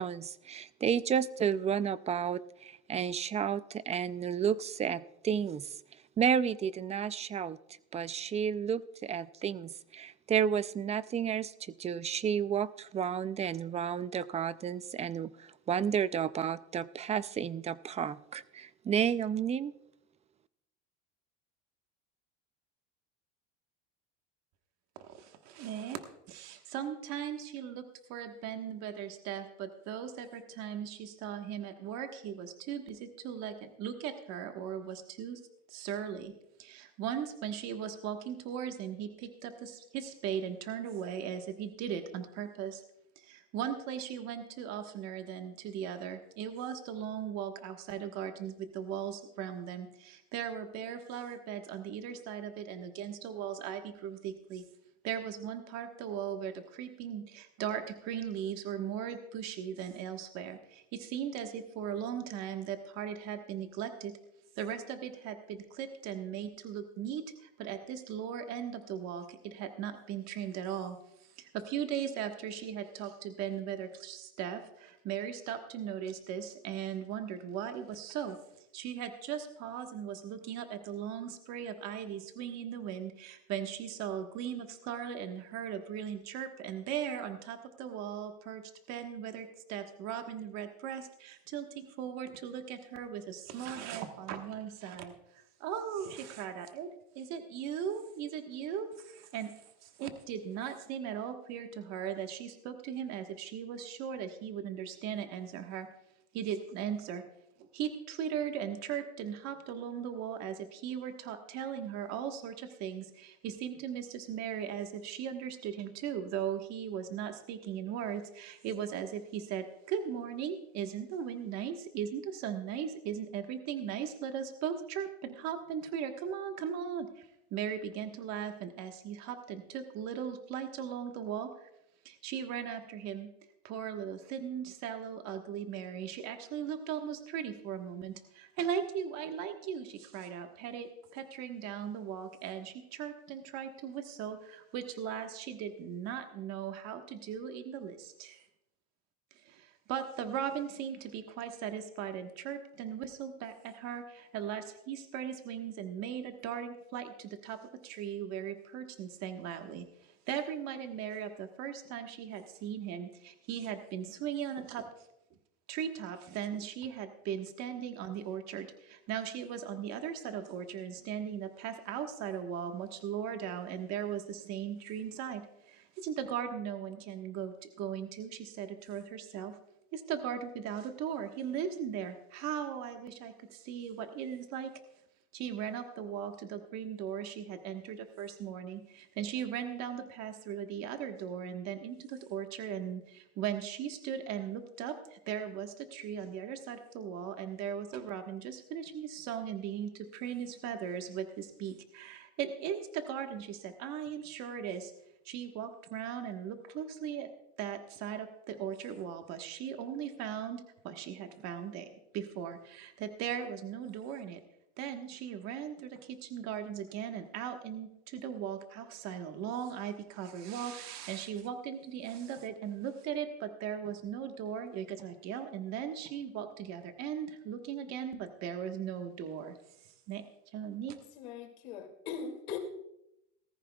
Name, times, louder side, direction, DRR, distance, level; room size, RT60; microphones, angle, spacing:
voice 1, 0.0-5.7 6.2-7.6 7.9-19.7, right 8 dB, 20° right, 17 dB, 0.4 m, -32 dB
voice 2, 25.0-26.0 26.3-35.4 35.7-36.3 36.6-42.8 43.2-54.6 55.0-64.1 64.6-71.0 71.2-78.4 78.7-88.6 88.9-96.9 97.1-99.5 99.8-105.9 106.3-107.2 107.6-127.3 127.5-131.7 132.0-133.3 133.6-148.4 149.4-159.8 160.3-164.9 165.7-179.5 179.9-184.7 185.3-204.9 205.2-207.3 207.6-211.9 212.1-214.4 214.8-229.6 230.1-230.2 230.5-231.0, right 9 dB, 60° right, 6 dB, 1.4 m, -38 dB
voice 3, 231.1-232.6, left 7 dB, 80° left, 3 dB, 2.6 m, -40 dB
19.0 x 14.5 x 2.3 m, 0.83 s
supercardioid pair, 110°, 31 cm